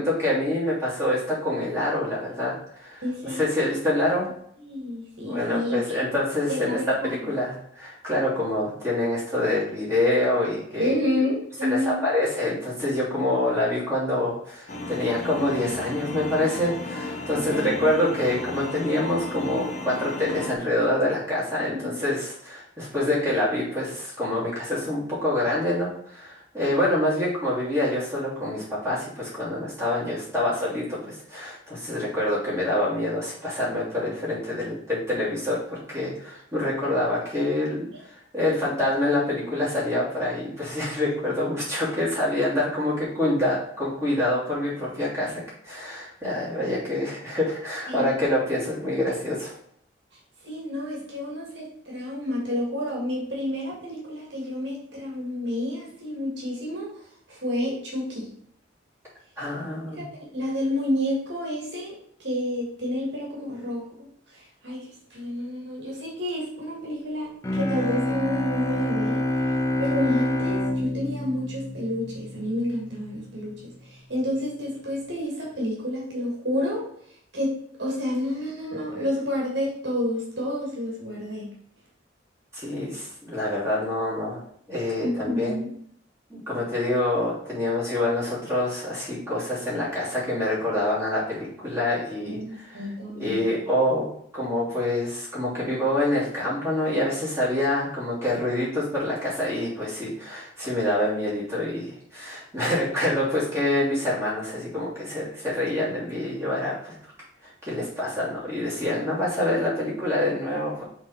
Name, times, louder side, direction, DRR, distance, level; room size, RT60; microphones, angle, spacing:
voice 1, 0.0-4.3 5.3-6.8 7.0-10.9 11.6-49.6 59.4-60.0 82.5-84.4 84.7-85.6 86.3-92.8 93.2-94.0 94.3-106.9 107.4-110.8, left 1 dB, 15° right, -8 dB, 3.0 m, -26 dB
voice 2, 3.0-3.4 4.6-5.9 6.5-7.3 10.8-12.1 17.3-17.9 21.7-22.0 47.9-48.2 50.4-56.9 57.3-58.3 59.9-61.9 62.2-63.9 64.3-76.8 77.3-81.5 85.0-85.7 92.2-93.6, left 1 dB, 65° right, -3 dB, 2.3 m, -30 dB
sound 1, 14.7-20.5, left 3 dB, 40° left, 1.1 m, -34 dB
Bowed string instrument, 67.4-72.6, left 1 dB, 15° left, 0.5 m, -26 dB
6.0 x 3.8 x 5.7 m, 0.65 s
head